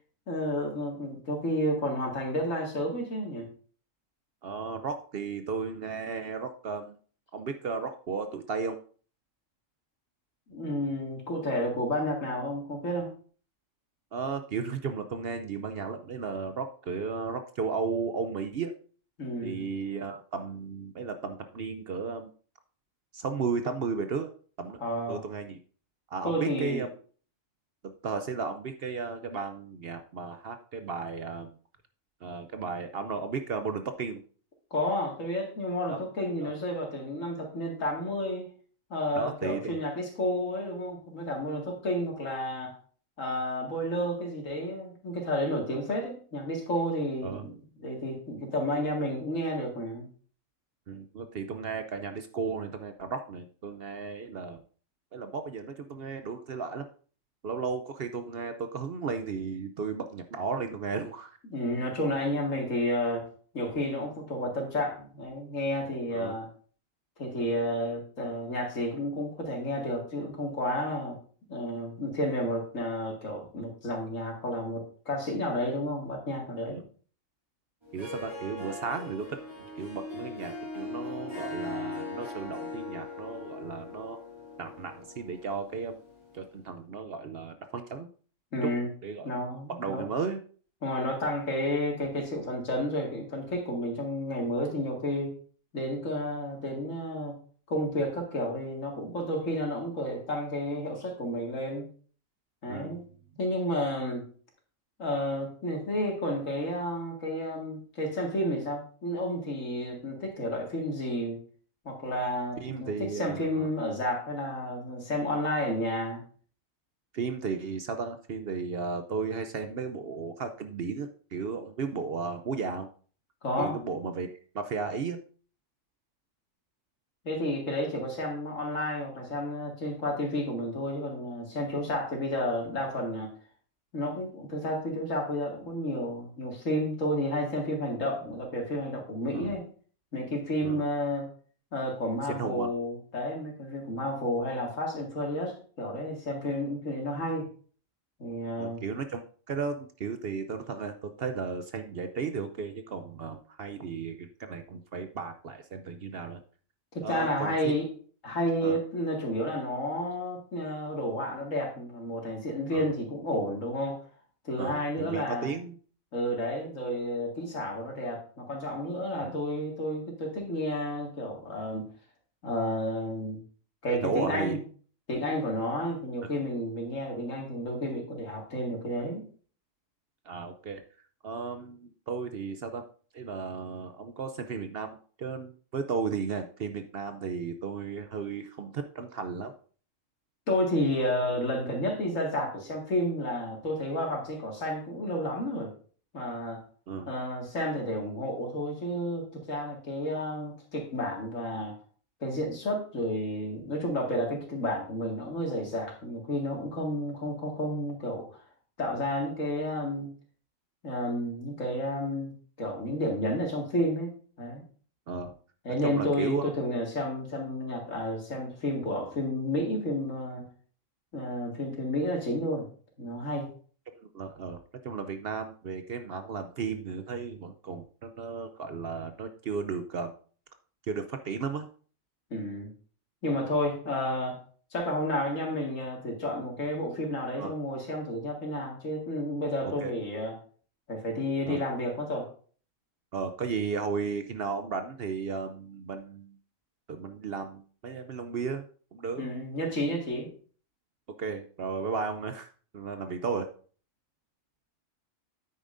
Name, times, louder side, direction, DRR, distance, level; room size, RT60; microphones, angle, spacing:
voice 1, 0.3-3.5 10.5-13.1 19.2-19.7 24.8-25.2 26.2-26.8 34.7-38.5 38.9-42.8 43.2-47.5 47.8-50.1 61.5-63.2 63.5-66.5 67.2-71.2 71.5-76.8 88.5-88.9 89.2-90.1 90.8-95.4 95.7-97.4 97.7-101.9 102.6-103.0 103.4-104.2 105.0-111.4 111.8-116.2 123.4-123.8 127.2-133.3 133.9-139.7 140.1-141.3 141.7-147.5 148.2-148.8 156.9-157.9 158.2-164.0 164.4-165.5 166.1-171.9 172.4-173.4 173.8-174.6 175.1-179.2 190.5-195.7 196.1-196.6 197.1-201.7 202.2-208.4 208.8-210.1 210.8-214.6 215.6-220.5 221.1-222.7 223.0-223.5 232.3-232.7 233.2-234.4 234.7-240.3 240.9-242.3 249.2-250.3, left 1 dB, 75° left, 0 dB, 2.4 m, -31 dB
voice 2, 4.4-7.0 7.3-8.8 14.1-18.7 19.4-22.3 23.1-24.3 24.6-24.8 25.1-25.6 26.1-26.9 27.8-31.5 32.2-34.2 35.9-36.0 36.4-36.5 39.1-39.8 47.2-47.5 50.9-54.6 55.1-56.9 57.4-61.4 66.1-66.4 76.7-76.8 77.9-79.4 79.8-84.2 84.6-86.0 86.3-88.1 88.6-88.7 89.0-89.3 89.8-90.4 102.7-103.0 112.6-113.7 117.1-122.9 123.6-125.2 139.3-139.5 140.6-140.8 142.3-142.7 148.6-149.2 149.5-156.4 157.0-157.7 158.6-158.8 162.7-162.9 164.6-165.8 169.1-169.4 173.9-174.6 180.3-180.8 181.2-182.9 183.1-189.5 196.9-197.1 215.1-215.3 215.7-216.5 224.0-230.1 230.9-231.7 237.4-237.5 239.6-239.9 241.5-241.6 243.1-246.4 246.9-248.6 248.9-249.3 251.2-253.5, right 5 dB, 55° right, 8 dB, 0.7 m, -34 dB
Harp, 77.8-86.4, left 2 dB, 20° right, 3.9 m, -40 dB
9.5 x 8.6 x 2.6 m, 0.42 s
omnidirectional pair, 1.4 m